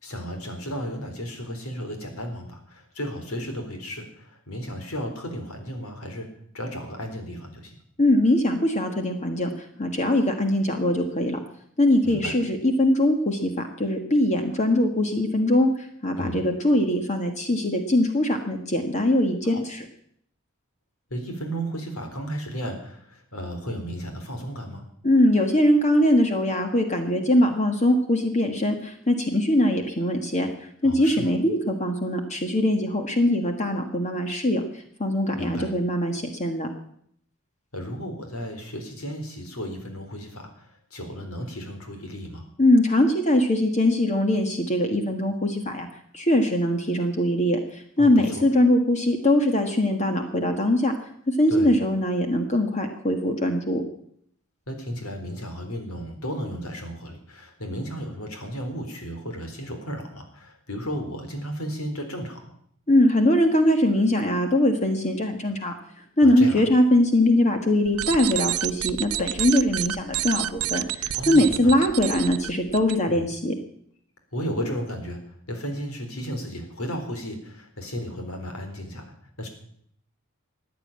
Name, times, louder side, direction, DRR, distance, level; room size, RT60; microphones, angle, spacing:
voice 1, 0.0-6.3 6.5-7.7 12.0-12.3 16.2-16.4 19.4-19.6 21.1-24.9 30.8-31.3 35.3-35.7 37.7-42.4 48.0-48.3 51.5-51.7 54.7-62.4 66.2-66.7 71.1-71.8 73.1-73.3 74.3-79.5, equal, 80° left, 4 dB, 3.9 m, -34 dB
voice 2, 8.0-9.5 9.8-11.4 11.8-19.8 25.0-30.5 30.8-34.6 35.0-36.7 42.6-45.9 46.1-50.9 51.3-53.8 62.9-65.7 66.2-73.5, left 1 dB, 35° left, 5 dB, 1.6 m, -22 dB
sound 1, 67.9-73.0, right 12 dB, 85° right, 0.6 m, -29 dB
15.0 x 9.4 x 8.7 m, 0.66 s
head